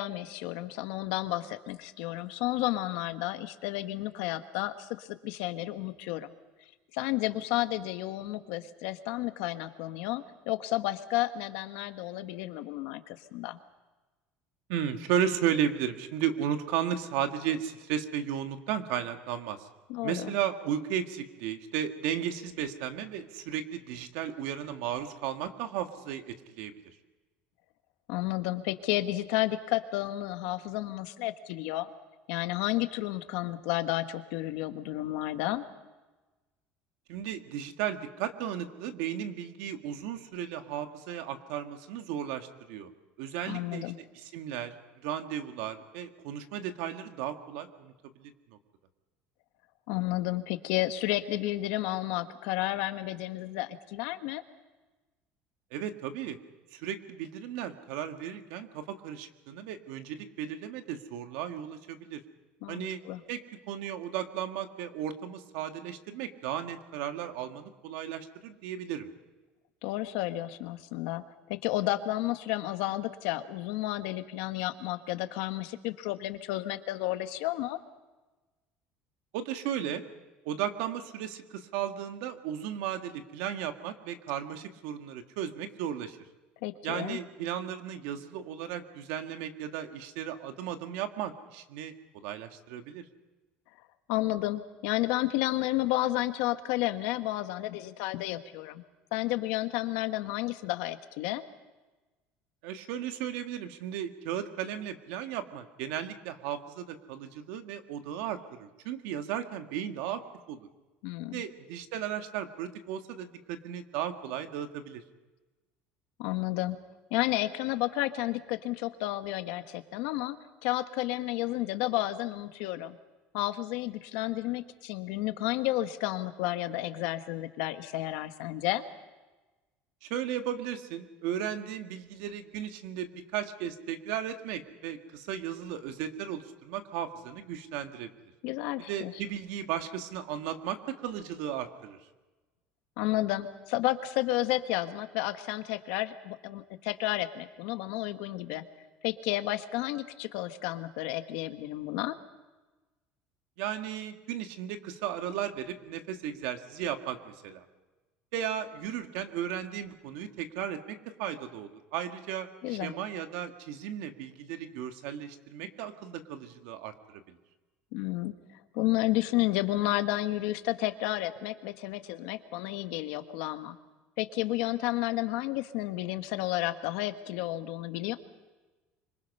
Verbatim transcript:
yaşıyorum. Sana ondan bahsetmek istiyorum. Son zamanlarda işte ve günlük hayatta sık sık bir şeyleri unutuyorum. Sence bu sadece yoğunluk ve stresten mi kaynaklanıyor, yoksa başka nedenler de olabilir mi bunun arkasında? Hımm, şöyle söyleyebilirim. Şimdi unutkanlık sadece stres ve yoğunluktan kaynaklanmaz. Doğru. Mesela uyku eksikliği, işte dengesiz beslenme ve sürekli dijital uyarana maruz kalmak da hafızayı etkileyebilir. Anladım. Peki dijital dikkat dağınıklığı hafızamı nasıl etkiliyor? Yani hangi tür unutkanlıklar daha çok görülüyor bu durumlarda? Şimdi dijital dikkat dağınıklığı beynin bilgiyi uzun süreli hafızaya aktarmasını zorlaştırıyor. Özellikle Anladım. işte isimler, randevular ve konuşma detayları daha kolay unutabilir bu noktada. Anladım. Peki sürekli bildirim almak karar verme becerimizi de etkiler mi? Evet, tabii. Sürekli bildirimler karar verirken kafa karışıklığına ve öncelik belirlemede zorluğa yol açabilir. Hani Mantıklı. tek bir konuya odaklanmak ve ortamı sadeleştirmek daha net kararlar almanı kolaylaştırır diyebilirim. Doğru söylüyorsun aslında. Peki odaklanma sürem azaldıkça uzun vadeli plan yapmak ya da karmaşık bir problemi çözmek de zorlaşıyor mu? O da şöyle, odaklanma süresi kısaldığında uzun vadeli plan yapmak ve karmaşık sorunları çözmek zorlaşır. Peki. Yani planlarını yazılı olarak düzenlemek ya da işleri adım adım yapmak işini kolaylaştırabilir. Anladım. Yani ben planlarımı bazen kağıt kalemle, bazen de dijitalde yapıyorum. Sence bu yöntemlerden hangisi daha etkili? Ya, şöyle söyleyebilirim, şimdi kağıt kalemle plan yapmak genellikle hafızada kalıcılığı ve odağı artırır. Çünkü yazarken beyin daha aktif olur. Bir Hmm, de dijital araçlar pratik olsa da dikkatini daha kolay dağıtabilir. anladım. Yani ekrana bakarken dikkatim çok dağılıyor gerçekten ama kağıt kalemle yazınca da bazen unutuyorum. Hafızayı güçlendirmek için günlük hangi alışkanlıklar ya da egzersizlikler işe yarar sence? Şöyle yapabilirsin, öğrendiğin bilgileri gün içinde birkaç kez tekrar etmek ve kısa yazılı özetler oluşturmak hafızanı güçlendirebilir. Güzel Bir de fikir. bir bilgiyi başkasına anlatmak da kalıcılığı arttırır. Anladım. Sabah kısa bir özet yazmak ve akşam tekrar bu tekrar etmek bunu bana uygun gibi. Peki başka hangi küçük alışkanlıkları ekleyebilirim buna? Yani gün içinde kısa aralar verip nefes egzersizi yapmak mesela. Veya yürürken öğrendiğin bir konuyu tekrar etmek de faydalı olur. Ayrıca Güzel. şema ya da çizimle bilgileri görselleştirmek de akılda kalıcılığı arttırabilir. Hımm. Bunları düşününce bunlardan yürüyüşte tekrar etmek ve çeve çizmek bana iyi geliyor kulağıma. Peki bu yöntemlerden hangisinin bilimsel olarak daha etkili olduğunu biliyor musun?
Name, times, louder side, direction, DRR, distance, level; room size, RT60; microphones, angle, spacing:
voice 1, 0.0-6.3 6.9-13.6 19.9-20.4 28.1-31.9 32.3-35.6 43.5-44.0 49.9-54.4 62.6-63.2 69.8-71.2 71.5-77.8 86.6-87.2 94.1-98.8 99.1-101.4 111.0-111.4 116.2-116.8 117.1-123.0 123.3-128.8 138.4-139.1 143.0-148.6 149.0-152.2 162.6-162.9 167.9-168.4 168.7-173.8 174.2-178.2, left 16 dB, 85° left, 9 dB, 1.4 m, -31 dB
voice 2, 14.7-19.7 20.0-26.7 37.1-42.9 43.2-44.7 45.0-47.9 48.2-48.6 55.7-56.4 56.7-62.2 62.7-63.0 63.3-69.1 79.3-80.0 80.4-86.2 86.8-91.9 92.2-93.0 102.6-110.2 110.5-110.7 111.2-115.0 130.0-138.1 138.8-142.0 153.6-157.6 158.3-167.4, right 9 dB, 85° right, 6 dB, 1.9 m, -35 dB
26.0 x 25.0 x 5.5 m, 1.2 s
cardioid pair, 150°, 4 cm